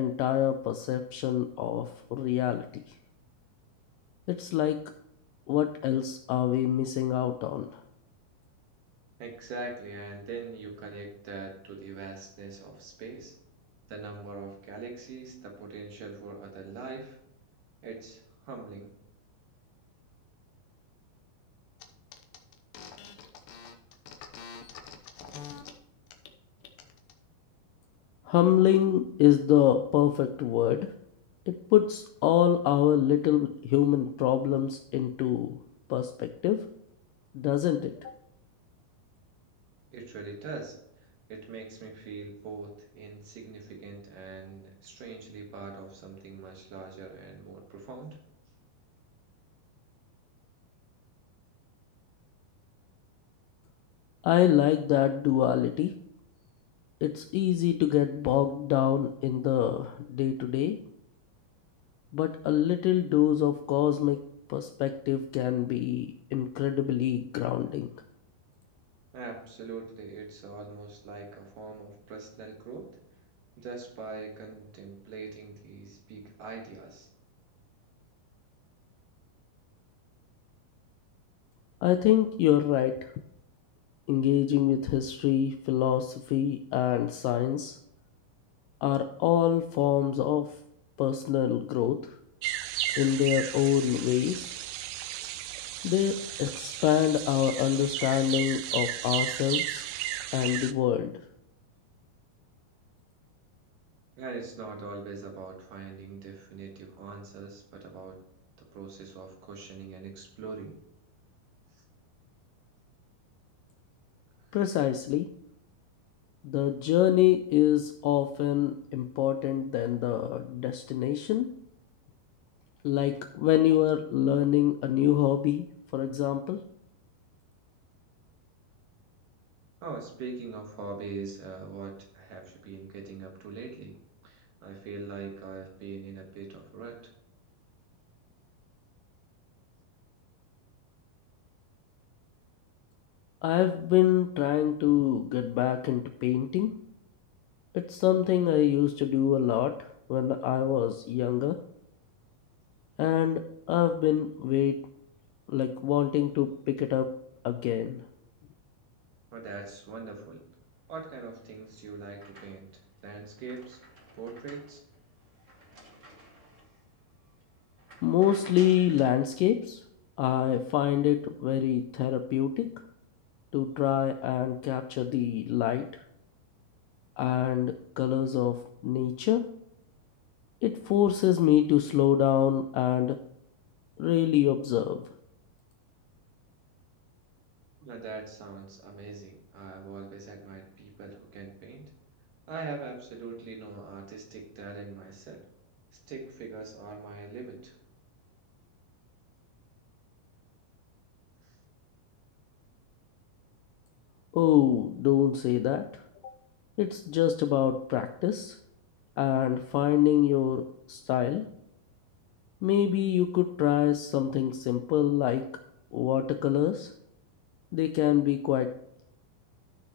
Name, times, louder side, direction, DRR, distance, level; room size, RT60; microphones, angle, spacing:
voice 1, 0.0-2.8 4.3-4.8 5.5-7.8 28.3-30.9 31.5-35.6 35.9-36.7 37.3-38.1 54.2-55.9 57.0-60.8 62.1-64.2 64.5-67.9 81.8-83.1 84.1-87.8 88.8-90.6 91.0-92.2 93.0-94.6 95.8-99.9 100.3-101.3 114.5-115.3 116.4-121.5 122.8-125.7 125.9-126.6 143.4-146.7 147.7-151.6 153.0-153.4 153.7-154.8 155.5-157.1 157.4-158.0 168.0-169.8 170.2-172.7 173.5-176.0 177.2-179.5 180.6-183.2 184.0-185.0 204.3-206.3 206.8-208.6 209.2-211.5 212.6-215.5 215.9-216.9 217.7-218.7, left 12 dB, 90° left, 9 dB, 1.9 m, -26 dB
voice 2, 9.2-13.4 13.9-17.2 17.8-18.9 39.9-48.2 69.1-72.9 73.6-77.1 104.2-108.2 108.7-110.7 114.5-114.6 129.8-134.0 134.2-137.1 159.3-160.4 160.9-162.7 163.0-163.8 164.1-164.8 187.8-191.9 192.5-195.4 196.1-197.8 201.4-201.5, right 4 dB, 65° right, 2 dB, 2.9 m, -42 dB
sound 1, 21.8-21.9 22.1-25.7 26.1-26.3 26.6-27.1, left 7 dB, 70° left, 2.5 m, -45 dB
sound 2, 92.4-100.7, right 14 dB, 85° right, 1.9 m, -34 dB
sound 3, 161.3-162.8 163.2-166.8 167.3-167.4 167.8-169.2, right 1 dB, 30° right, 1.5 m, -52 dB
14.5 x 6.4 x 3.0 m, 0.75 s
omnidirectional pair, 4.4 m